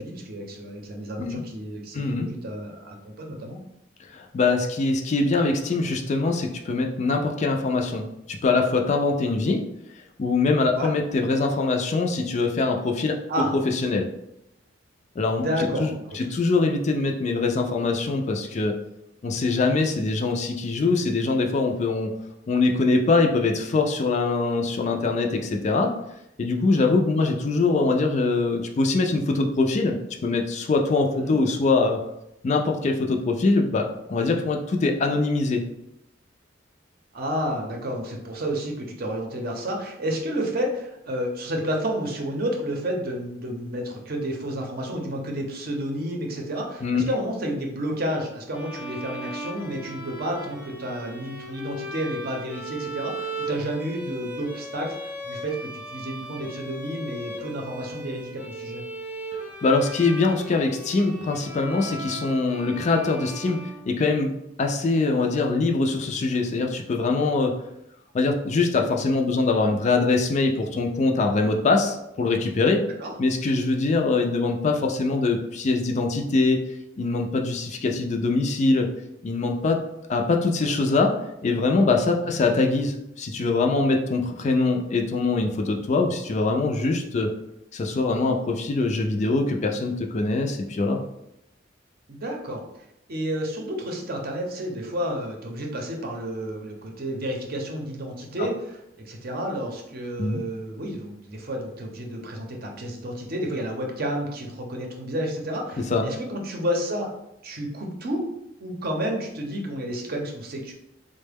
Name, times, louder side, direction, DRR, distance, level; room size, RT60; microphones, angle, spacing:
voice 1, 0.0-3.6 10.8-10.9 13.3-13.5 15.3-16.1 27.2-27.3 31.2-31.4 37.1-58.8 73.0-73.1 82.2-82.4 92.1-92.6 93.1-107.1 107.4-108.2 108.6-110.7, equal, 55° right, 2 dB, 0.6 m, -31 dB
voice 2, 1.9-2.3 4.1-9.6 10.0-13.2 13.7-14.1 15.2-15.4 15.8-18.8 19.2-22.1 22.5-25.9 26.4-30.0 30.2-32.0 32.4-35.6 46.8-47.0 59.6-64.3 64.6-67.6 68.1-72.8 73.2-76.6 77.0-78.9 79.2-79.8 80.1-81.1 81.4-87.3 87.7-91.0 98.4-98.5 100.2-100.4 105.9-106.0, left 3 dB, 40° left, 3 dB, 0.3 m, -23 dB
sound 1, 48.5-64.2, right 1 dB, 10° right, 0.7 m, -37 dB
3.6 x 2.1 x 3.4 m, 0.83 s
head